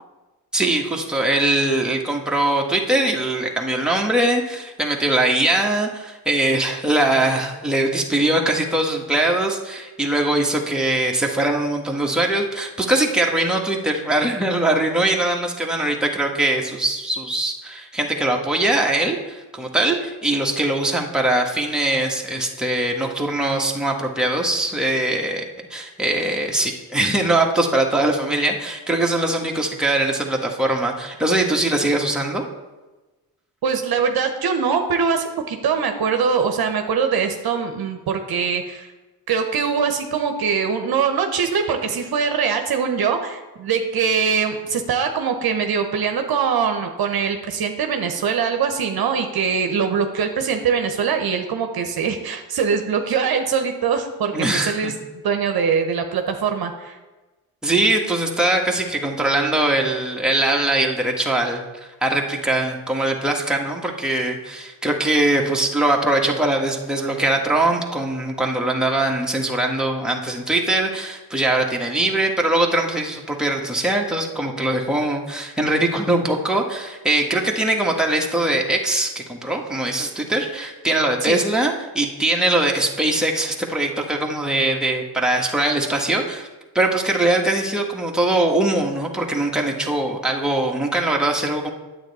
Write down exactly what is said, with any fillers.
Sí, justo. Él, él compró Twitter y le cambió el nombre, le metió la I A, eh, la, le despidió a casi todos sus empleados y luego hizo que se fueran un montón de usuarios. Pues casi que arruinó Twitter, lo arruinó y nada más quedan ahorita creo que sus, sus gente que lo apoya a él como tal y los que lo usan para fines este, nocturnos no apropiados. Eh, eh, sí, no aptos para toda la familia. Creo que son los únicos que quedan en esa plataforma. No sé si tú sí la sigues usando. Pues la verdad yo no, pero hace poquito me acuerdo, o sea, me acuerdo de esto mm, porque creo que hubo así como que, un- no, no chisme porque sí fue real, según yo, de que se estaba como que medio peleando con, con el presidente de Venezuela, algo así, ¿no? Y que lo bloqueó el presidente de Venezuela y él como que se, se desbloqueó a él solito porque pues él es dueño de, de la plataforma. Sí, pues está casi que controlando el, el habla y el derecho al, a réplica como le plazca, ¿no? Porque creo que pues lo aprovechó para des- desbloquear a Trump con, cuando lo andaban censurando antes en Twitter, pues ya ahora tiene libre, pero luego Trump se hizo su propia red social, entonces como que lo dejó en ridículo un poco. Eh, creo que tiene como tal esto de X que compró, como dices Twitter, tiene lo de Sí. Tesla y tiene lo de SpaceX, este proyecto acá como de, de para explorar el espacio. Pero pues que en realidad casi ha sido como todo humo, ¿no? Porque nunca han hecho algo, nunca han logrado hacer algo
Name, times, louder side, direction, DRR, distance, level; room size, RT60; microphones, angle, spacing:
voice 1, 0.5-25.4 25.7-32.4 54.3-54.9 57.6-86.5 86.7-91.7, right 1 dB, ahead, 0 dB, 1.5 m, -21 dB
voice 2, 33.6-38.9 39.3-54.9 55.2-57.0 81.3-81.4, right 6 dB, 55° right, 5 dB, 1.0 m, -22 dB
8.9 x 8.0 x 4.2 m, 1.2 s
supercardioid pair, 55°, 44 cm